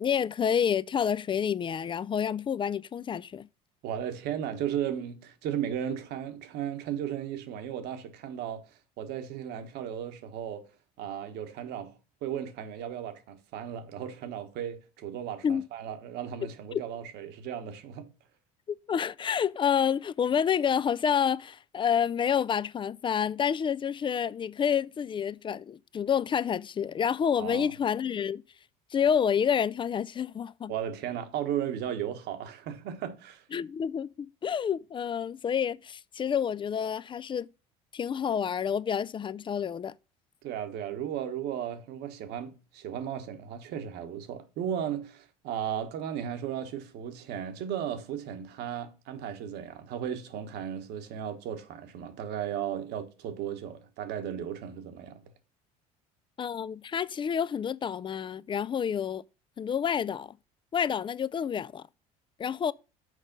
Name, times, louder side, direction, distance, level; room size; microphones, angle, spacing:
voice 1, 0.0-3.5 15.4-15.6 16.7-16.8 18.7-28.4 28.9-30.7 33.5-37.5 37.9-39.9 56.4-59.2 59.6-60.4 60.7-61.8 62.4-62.7, left 8 dB, 25° left, 0.4 m, -28 dB
voice 2, 3.8-8.7 9.0-10.7 11.0-11.9 12.2-18.1 27.4-27.7 30.7-33.4 40.4-55.2, right 9 dB, 65° right, 1.3 m, -35 dB
6.6 x 4.9 x 5.2 m
hypercardioid pair, 75°, 19 cm